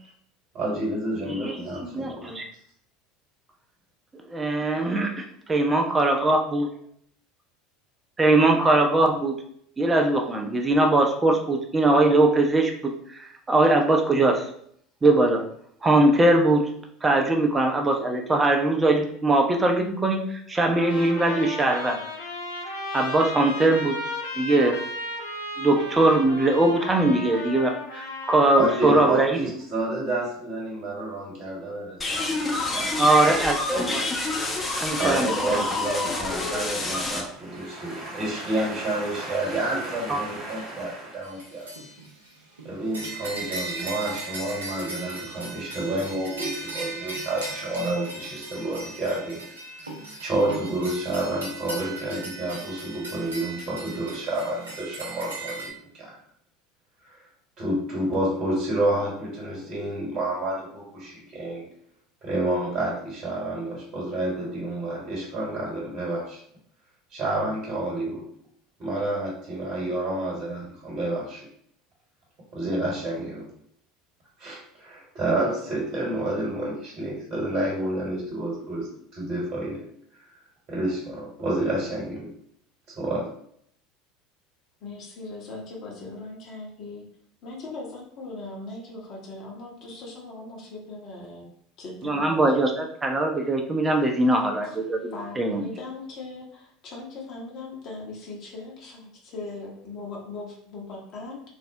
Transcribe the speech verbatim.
Oggi مزاجم نه نمیتونم پیمان کاراگاه بود پیمان کاراگاه بود یه لحظه بخونم دیگه. زینا بازپرس بود. این آقای لئو پزشک بود. آقای عباس کجاست؟ به بالا. هانتر بود. تعجب میکنم عباس علی تو هر روز داری مافیا تارگت میکنی، شب میریم میریم بندی به شهروند. عباس هانتر بود دیگه. دکتر لئو بود همین دیگه دیگه. وقت سهراب رئیس ساده دست بزنیم برای ران کردن رسید. آره از همین کارم اشکی هم شمارش کردی هر کار ببین خواهی جان ما از شما منظرم میخوایم اشتباه موقعی که بازی شرط شما رو نشسته بازی کردیم چهار تا درست شهروند کابل کردی که عباس رو بکنی بیرون چهار تا درست شهروند داشتن ما رو تارگت میکرد. تو تو بازپرسی راحت میتونستی این محمد رو بکشی که این پیمان قطعی شهروند داشت باز رای دادی اون باید اشکال نداره ببخش شهروند که عالی بود. من از تیم ایارا معذرت میخوام ببخشید بازی قشنگی بود. طرف سه ترن اومده رو مایکش نیست داده نگردنش تو بازپرسی تو دفاعیه ولش کنم بازی قشنگی بود. صحبت مرسی رضا که بازی رو ران کردی. من که لذت بردم نه اینکه به خاطر اما دوست داشتم واقعا مافیا ببره جدی من با اجازه طلا رو به جای تو میدم به زینا. حالا فهمیدم که چون که فهمیدم در بیسی چهل فکت موقع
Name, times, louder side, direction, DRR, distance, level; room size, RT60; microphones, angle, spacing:
voice 1, 0.5-2.3 28.6-33.3 33.7-34.0 35.0-41.7 42.6-49.4 50.2-56.1 57.0-57.2 57.6-61.7 62.2-66.4 67.1-68.2 68.8-71.5 72.5-73.5 74.4-79.9 80.1-80.2 80.7-82.3 83.0-83.3, right 1 dB, 40° right, -5 dB, 1.2 m, -29 dB
voice 2, 1.3-2.5 4.3-6.7 8.2-9.4 9.8-14.4 15.0-15.4 15.8-16.7 17.0-22.0 22.9-24.0 24.4-24.8 25.6-29.4 33.0-33.6 33.9-34.1 34.7-35.6 40.1-40.2 92.0-95.7, right 2 dB, 20° right, 3 dB, 0.5 m, -21 dB
Trumpet, 20.6-29.2, left 1 dB, 80° left, 0.5 m, -35 dB
sound 1, 32.0-37.2, left 2 dB, 25° left, 0.6 m, -27 dB
sound 2, 41.2-55.7, right 2 dB, 85° right, 0.5 m, -37 dB
voice 3, 84.8-87.0 87.4-91.4 91.8-92.4 94.6-94.8 95.1-101.4, left 3 dB, 50° left, -2 dB, 0.9 m, -39 dB
3.3 x 2.0 x 2.7 m, 0.66 s
figure-of-eight pair, 70°, 0 cm